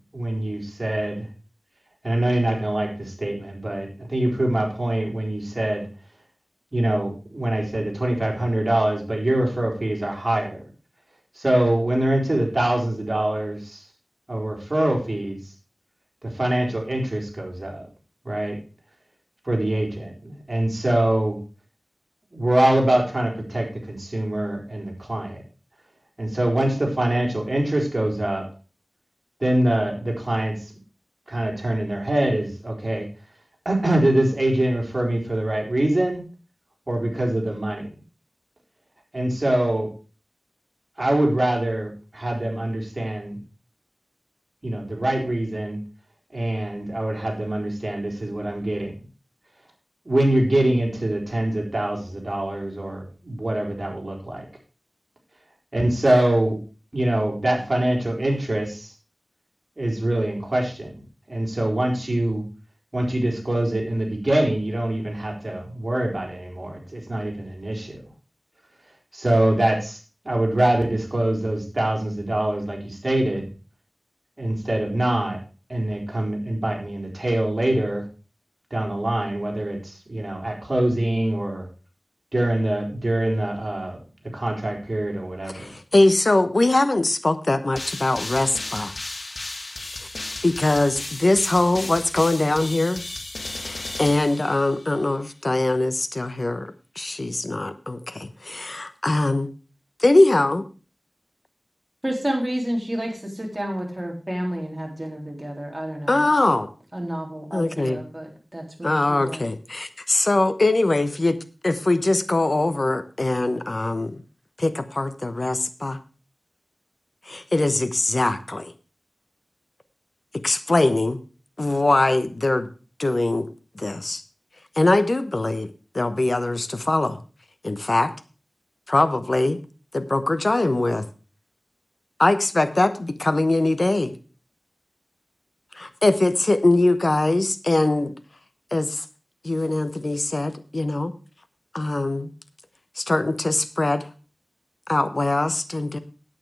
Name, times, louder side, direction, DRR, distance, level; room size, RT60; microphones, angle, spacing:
voice 1, 0.1-1.3 2.0-5.9 6.7-10.6 11.4-13.8 14.3-15.4 16.2-17.9 18.2-18.6 19.4-21.4 22.3-25.4 26.2-28.4 29.4-30.7 31.3-33.1 33.6-36.2 36.9-37.9 39.1-39.9 41.0-43.4 44.6-45.8 46.3-48.9 50.0-54.4 55.7-56.6 56.9-58.9 59.8-60.9 61.3-62.4 62.9-68.0 69.1-70.0 70.2-73.4 74.4-75.4 75.7-78.0 78.7-81.6 82.3-84.0 84.3-85.7, right 1 dB, 45° right, -1 dB, 4.3 m, -24 dB
voice 2, 85.5-88.9 90.4-93.0 93.6-99.5 100.0-100.6 106.1-106.7 107.5-108.0 108.8-111.4 111.6-114.2 114.6-116.0 117.3-118.7 120.3-121.2 121.6-122.7 123.0-123.5 123.7-124.2 124.8-127.2 127.6-128.1 128.9-129.6 129.9-131.1 132.2-134.1 135.7-138.1 138.7-139.0 139.4-141.1 141.7-142.3 143.0-144.1 144.9-146.0, left 2 dB, 55° left, 11 dB, 1.0 m, -22 dB
sound 1, 87.8-95.0, left 2 dB, 80° left, 1.7 m, -35 dB
voice 3, 102.0-106.3 106.9-109.4, equal, 25° right, 0 dB, 3.6 m, -30 dB
9.2 x 8.6 x 4.8 m, 0.35 s
wide cardioid pair, 45°, 0 cm